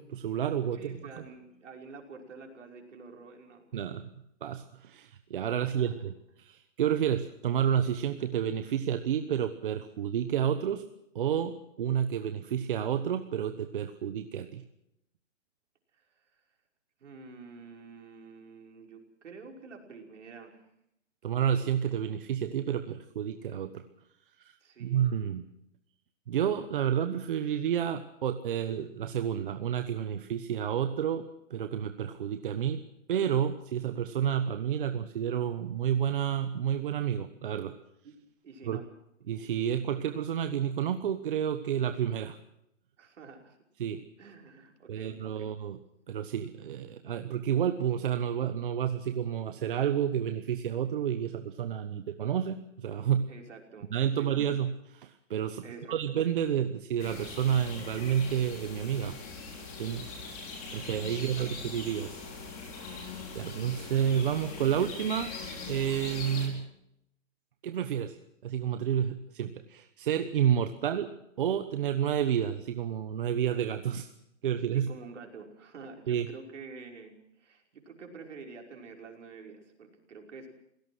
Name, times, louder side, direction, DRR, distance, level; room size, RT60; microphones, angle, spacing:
voice 1, 0.0-1.0 3.7-4.1 4.4-10.8 11.1-14.6 21.2-23.8 24.5-25.4 26.3-32.8 33.1-37.7 38.6-38.8 39.3-42.4 43.8-44.0 44.9-45.8 46.1-53.3 53.9-59.2 59.8-60.1 60.7-62.2 63.3-65.3 65.7-66.6 67.6-68.1 68.4-71.1 71.4-74.1 74.4-74.9 76.1-76.3, right 9 dB, 45° right, 8 dB, 1.2 m, -30 dB
voice 2, 0.7-3.8 5.7-5.9 6.4-6.5 16.3-16.4 17.0-20.7 24.6-25.2 38.0-38.2 38.4-38.8 43.0-43.6 44.2-45.5 53.3-53.9 54.2-54.4 55.6-55.9 61.1-61.5 74.7-80.5, right 4 dB, 65° right, 2 dB, 5.6 m, -48 dB
sound 1, 57.0-66.5, left 4 dB, 30° left, 5.7 m, -41 dB
28.5 x 17.5 x 6.3 m, 0.79 s
hypercardioid pair, 165°, 38 cm